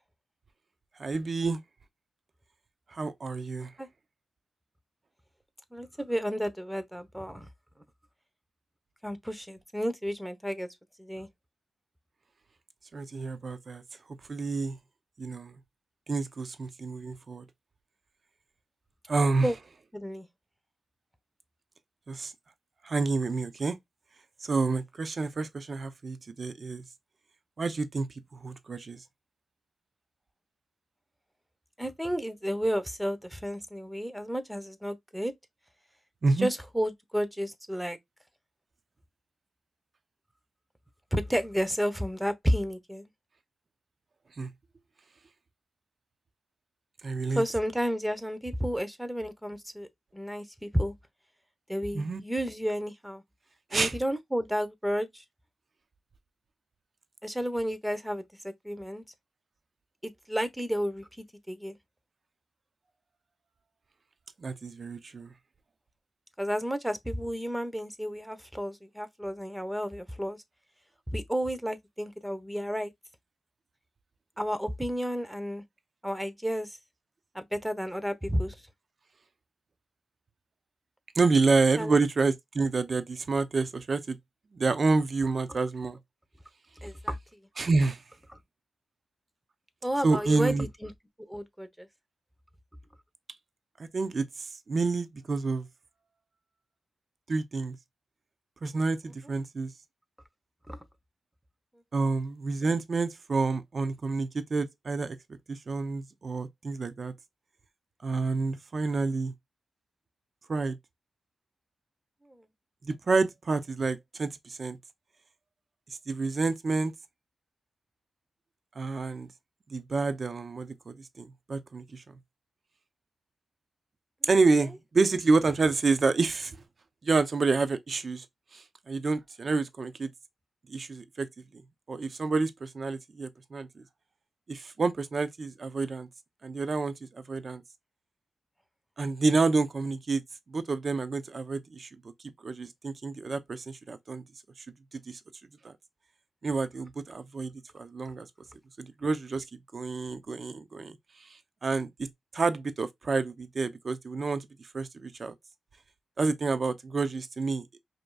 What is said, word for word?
Hi B, how are you? A little bit under the weather, but can push it. I need to reach my targets for today. Sorry to hear about that. Hopefully, you know, things go smoothly moving forward. Um, Hopefully. just hanging with me, okay? So my question, the first question I have for you today is, why do you think people hold grudges? I think it's a way of self defense in a way, as much as it's not good. To Mm-hmm. just hold grudges to like protect themselves from that pain again. Hmm. I Because relate. sometimes there are some people, especially when it comes to nice people, they will Mm-hmm. use you anyhow. And if you don't hold that grudge, especially when you guys have a disagreement, it's likely they will repeat it again. That is very true. Because as much as people, human beings say we have flaws, we have flaws, and you're aware of your flaws, we always like to think that we are right. Our opinion and our ideas are better than other people's. No be lie, And everybody tries to think that they're the smartest or try to their own view matters more. exactly. But what So about you? Why do you in think people hold grudges? I think it's mainly because of three things: personality Mm-hmm, differences, mm-hmm, um, resentment from uncommunicated either expectations or things like that, and finally pride. hmm, The pride part is like twenty percent. It's the resentment and the bad um what do you call this thing? Bad communication. Anyway, okay. basically what I'm trying to say is that if you and somebody are having issues and you don't you're not able to communicate the issues effectively, or if somebody's personality, yeah, personalities, if one personality is avoidant and the other one is avoidant and they now don't communicate, both of them are going to avoid the issue but keep grudges, thinking the other person should have done this or should do this or should do that. Meanwhile, they will both avoid it for as long as possible. So the grudge will just keep going, going, going. And the third bit of pride will be there because they will not want to be the first to reach out. That's the thing about grudges to me.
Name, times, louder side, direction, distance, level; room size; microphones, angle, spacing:
voice 1, 1.0-1.6 2.9-3.7 12.9-13.8 14.3-14.8 15.2-15.5 16.1-17.4 19.1-19.5 22.1-22.3 22.8-23.8 24.4-26.8 27.6-28.1 28.4-29.0 36.2-36.5 44.4-44.5 47.0-47.4 51.9-52.2 53.7-53.9 64.4-65.3 81.2-84.2 84.5-86.0 87.6-88.0 90.0-90.7 93.8-95.7 97.3-97.8 98.6-99.7 101.9-105.2 105.5-107.1 108.0-109.3 110.5-110.8 112.8-114.8 116.1-116.9 118.8-119.3 119.7-122.0 124.2-126.6 127.0-128.2 128.5-130.1 130.7-131.3 131.9-133.7 134.5-136.1 136.4-137.6 139.0-140.2 140.5-141.9 142.4-144.2 145.1-145.2 145.6-145.7 146.4-148.3 148.8-149.4 149.7-151.0 151.6-152.1 152.3-154.5 154.7-155.3 156.2-157.6, right 3 dB, 55° right, 0.7 m, -28 dB
voice 2, 5.7-7.5 9.0-10.7 11.0-11.3 19.4-19.6 19.9-20.3 31.8-35.3 36.4-38.0 41.1-43.0 47.3-49.9 50.1-50.9 51.7-53.2 53.7-55.2 57.2-59.0 60.0-61.1 61.5-61.7 66.4-70.4 71.1-72.9 74.4-75.6 76.0-76.8 77.3-78.5 81.8-82.0 86.8-87.2 89.8-90.9 91.2-91.9 100.7-100.8 112.3-112.4, equal, 5° right, 1.0 m, -31 dB
5.2 x 3.0 x 2.3 m
cardioid pair, 55°, 0 cm